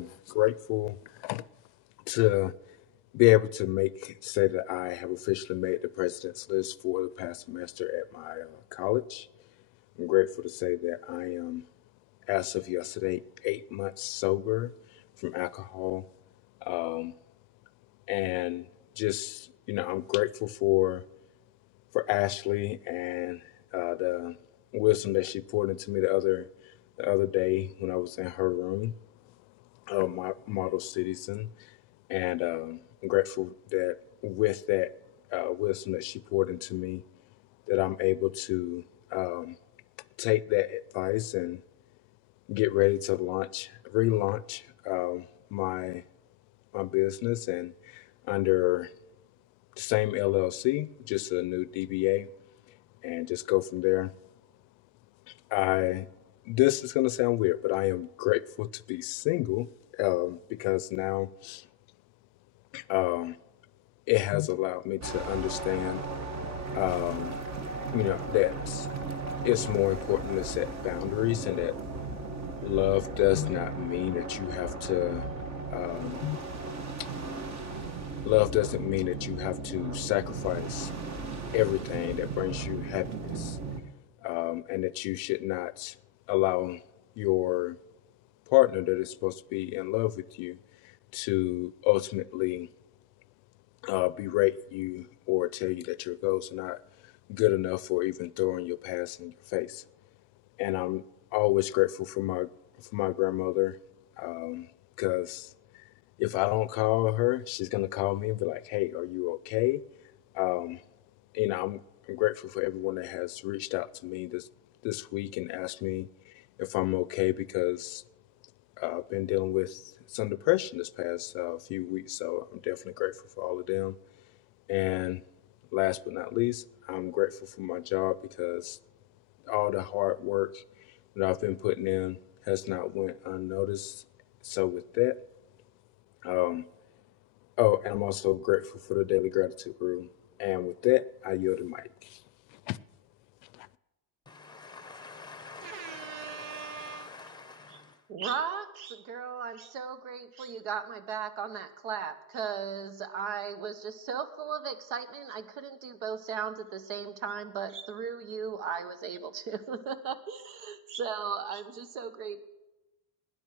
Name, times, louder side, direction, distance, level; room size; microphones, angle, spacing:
voice 1, 0.0-1.4 2.1-2.5 3.1-9.3 10.0-11.6 12.3-14.7 15.2-16.1 16.6-17.1 18.1-18.7 19.0-21.0 21.9-23.4 23.7-24.4 24.7-26.5 27.0-28.9 29.9-31.7 32.1-34.0 34.2-34.9 35.3-37.0 37.7-38.8 39.1-39.6 40.2-41.6 42.5-46.0 46.7-48.9 49.8-52.3 53.0-54.1 55.5-56.1 56.5-59.7 59.9-61.7 62.7-63.4 64.1-66.0 66.7-67.3 67.9-68.9 69.4-71.7 72.6-75.3 75.7-76.4 77.0-77.1 78.2-80.9 81.5-83.6 84.2-85.9 86.3-86.8 87.2-87.8 88.5-90.6 91.1-92.7 93.8-96.8 97.3-99.8 100.6-101.0 101.3-102.5 102.9-103.8 104.2-104.7 105.0-105.5 105.7-105.8 106.2-109.8 110.3-110.8 111.3-111.8 112.1-114.5 114.8-116.1 116.6-118.0 118.8-124.0 124.7-125.2 125.7-128.8 129.5-130.6 131.2-132.2 132.4-134.0 134.4-135.2 136.2-136.6 137.6-140.1 140.4-142.2 142.5-142.8 143.5-143.7, left 20 dB, 70° left, 0.5 m, -29 dB
Forest rain Atmo Fantasy, 65.0-83.8, right 3 dB, 35° right, 1.3 m, -36 dB
voice 2, 144.3-147.9, left 4 dB, 10° left, 0.9 m, -46 dB
voice 3, 145.6-147.2 147.7-147.8 148.1-162.4, right 7 dB, 80° right, 1.3 m, -37 dB
12.5 x 9.9 x 7.5 m
cardioid pair, 160°, 48 cm